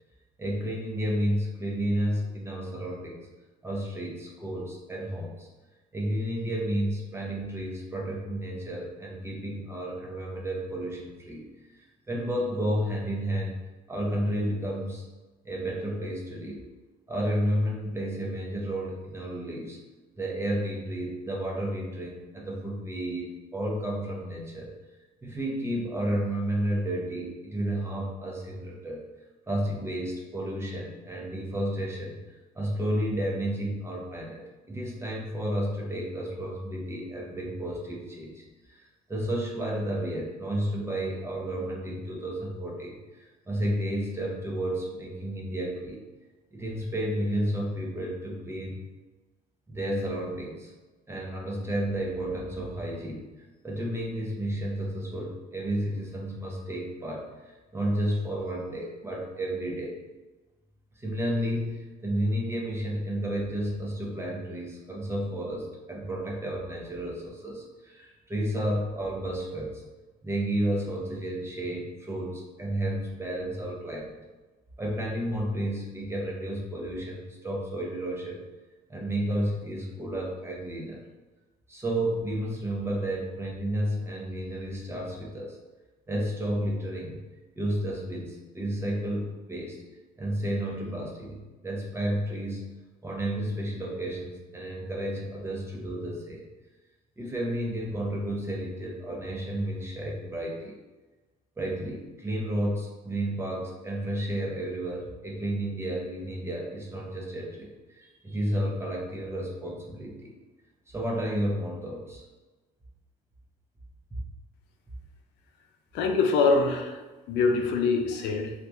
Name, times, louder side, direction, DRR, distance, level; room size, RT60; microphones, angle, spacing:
voice 1, 0.4-3.2 3.6-5.5 5.9-13.6 13.9-15.0 15.4-16.6 17.1-19.8 20.2-24.7 25.2-29.0 29.5-34.4 34.7-46.0 46.5-48.8 49.7-50.7 51.1-53.2 53.6-59.9 61.0-69.8 70.2-74.2 74.8-78.4 78.9-81.0 81.7-85.6 86.1-87.2 87.6-89.8 90.2-92.7 93.0-96.4 97.2-100.8 101.6-110.3 110.9-112.2, right 1 dB, 15° right, -2 dB, 0.8 m, -31 dB
voice 2, 115.9-117.0 117.3-118.5, left 4 dB, 85° left, 3 dB, 0.5 m, -24 dB
2.8 x 2.5 x 3.4 m, 1.2 s
cardioid pair, 110°, 17 cm